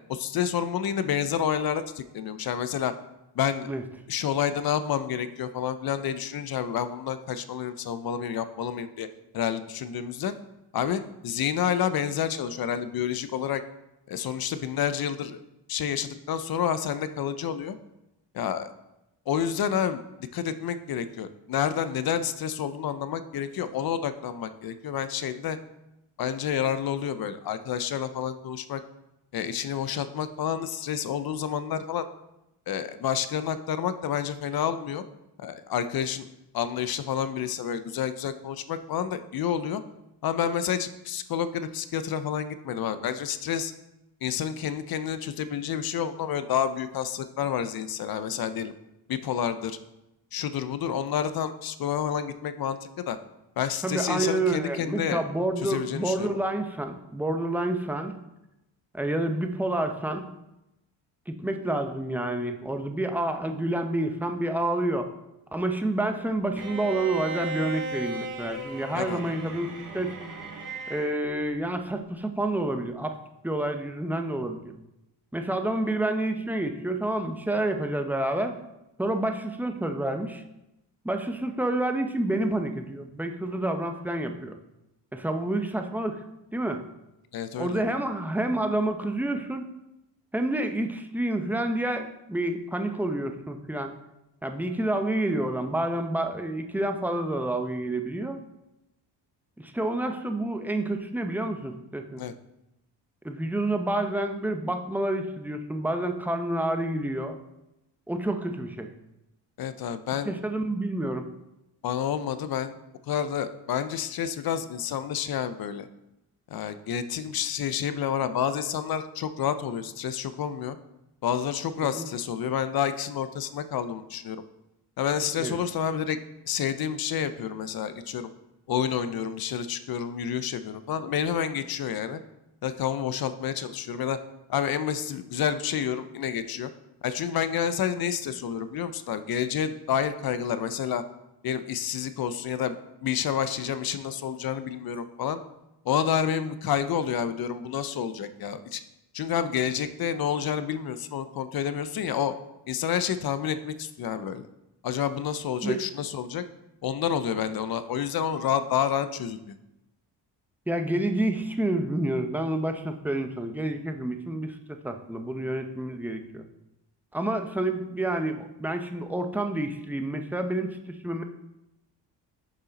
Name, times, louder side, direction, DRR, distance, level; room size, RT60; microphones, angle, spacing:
voice 1, 0.1-2.9 3.4-3.7 4.1-9.1 9.3-10.3 10.7-13.6 14.1-15.4 15.7-17.8 18.3-18.7 19.3-20.0 20.3-25.6 26.2-28.8 29.3-32.1 32.7-35.0 35.4-36.3 36.5-39.8 40.2-43.7 44.2-48.7 49.1-49.8 50.3-53.2 53.6-55.2 55.6-56.3 68.9-69.3 87.3-87.8 102.2-102.3 109.6-110.3 111.8-112.8 113.1-115.9 116.5-120.8 121.2-124.4 125.0-126.2 126.5-128.3 128.7-132.2 132.6-134.2 134.5-136.7 137.0-141.0 141.4-142.8 143.0-145.4 145.8-148.8 149.1-152.3 152.7-154.5 154.8-156.4 156.8-159.6, left 9 dB, 55° left, 12 dB, 0.6 m, -29 dB
voice 2, 53.8-58.2 58.9-60.3 61.3-65.1 65.5-70.1 70.9-73.2 73.4-74.7 75.3-78.6 79.0-80.4 81.0-84.6 85.1-86.2 86.5-86.8 87.6-89.7 90.3-93.9 94.4-98.4 99.6-102.2 103.2-107.4 108.1-108.9 110.2-111.3 122.0-122.1 125.4-125.6 155.6-155.8 160.7-166.4 167.1-171.2, right 1 dB, 5° right, 5 dB, 0.8 m, -29 dB
Bowed string instrument, 66.6-71.2, right 1 dB, 45° right, 1.7 m, -36 dB
7.1 x 5.4 x 4.0 m, 0.90 s
supercardioid pair, 70°, 44 cm